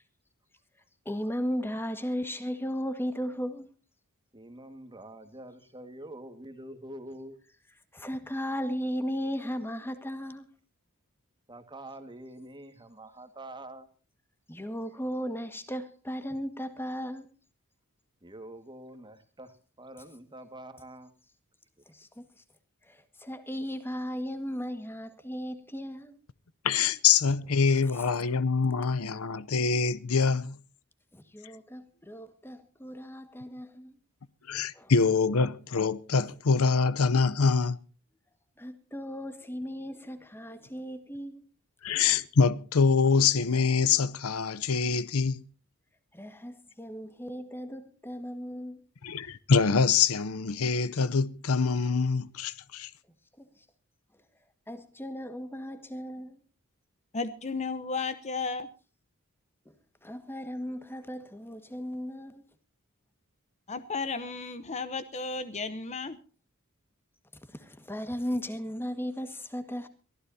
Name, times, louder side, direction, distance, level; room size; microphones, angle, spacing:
voice 1, 1.0-3.7 7.9-10.5 14.5-17.2 21.9-22.2 22.8-26.2 27.9-28.0 31.1-34.0 34.7-34.9 38.6-41.4 46.1-48.8 53.4-53.5 54.7-56.4 60.0-62.4 67.5-69.9, equal, 10° left, 1.7 m, -36 dB
voice 2, 4.3-7.4 11.5-13.9 18.2-21.1, right 1 dB, 20° right, 1.8 m, -46 dB
voice 3, 26.6-30.6 34.5-37.8 41.8-45.4 49.0-52.9, left 5 dB, 85° left, 0.7 m, -25 dB
voice 4, 57.1-58.7 63.7-66.2, left 4 dB, 30° left, 0.9 m, -34 dB
23.5 x 14.5 x 2.8 m
head